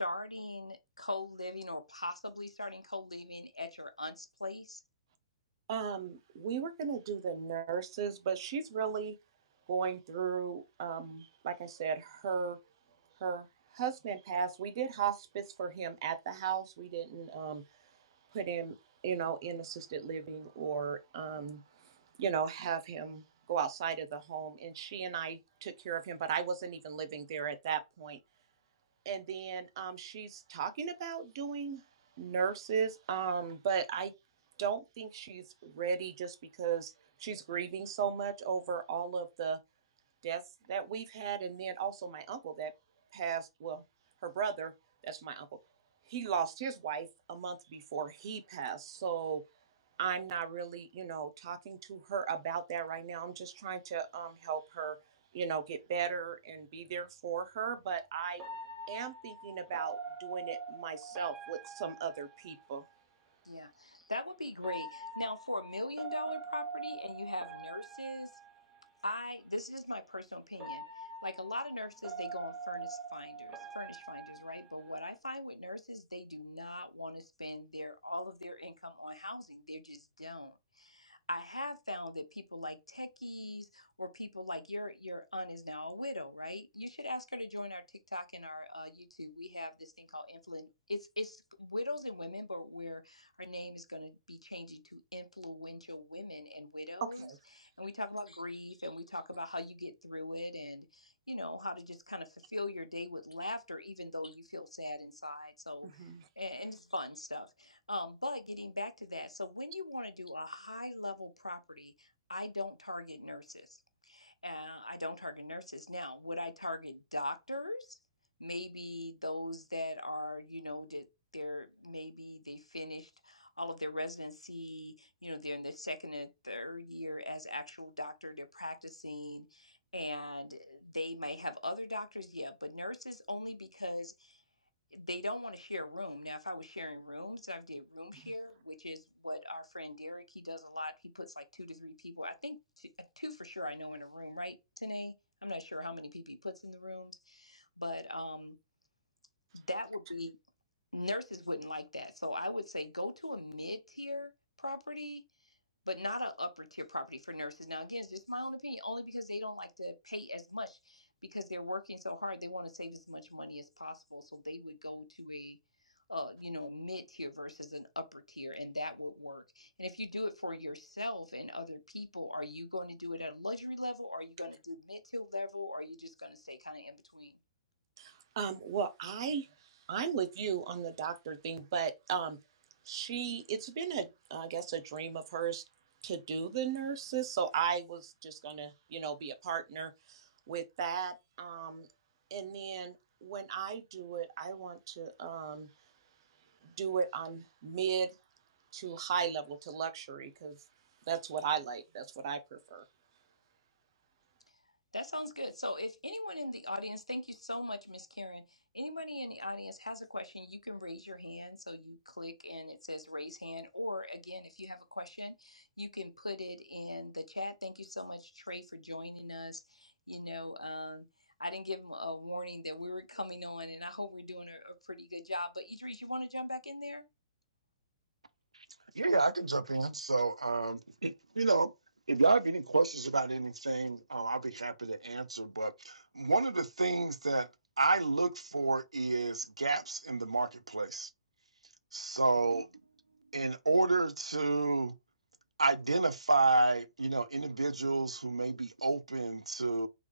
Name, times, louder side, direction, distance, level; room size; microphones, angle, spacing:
voice 1, 0.0-4.8 63.5-68.3 69.0-70.8 71.2-87.8 88.1-105.9 106.4-113.8 114.1-118.0 118.4-121.1 121.3-134.4 134.9-145.1 145.4-148.6 149.5-150.4 150.9-154.3 154.6-155.2 155.9-165.6 166.1-177.4 204.9-208.4 208.7-221.1 221.4-227.0, left 1 dB, 90° left, 0.7 m, -40 dB
voice 2, 5.7-9.2 9.7-12.6 13.2-17.6 18.3-18.8 19.0-21.9 22.2-28.2 29.1-31.8 32.2-34.1 34.6-36.9 37.2-39.6 40.2-40.4 40.7-42.7 43.1-43.8 44.2-44.7 45.0-45.5 46.1-49.4 50.0-55.0 55.3-58.4 58.9-62.8 97.0-97.4 105.8-106.2 138.2-138.3 178.0-179.5 179.9-182.4 182.9-185.6 186.0-191.9 192.3-195.7 196.6-198.1 198.7-200.6 201.1-202.8, right 7 dB, 50° right, 0.7 m, -36 dB
sound 1, 58.4-63.0 64.6-69.2 70.5-75.2, right 4 dB, 30° right, 1.3 m, -44 dB
voice 3, 229.0-231.7 232.1-237.5 237.8-241.1 241.9-242.7 243.3-244.9 245.6-249.9, right 3 dB, 80° right, 0.4 m, -30 dB
3.9 x 3.0 x 3.1 m
figure-of-eight pair, 110°, 3 cm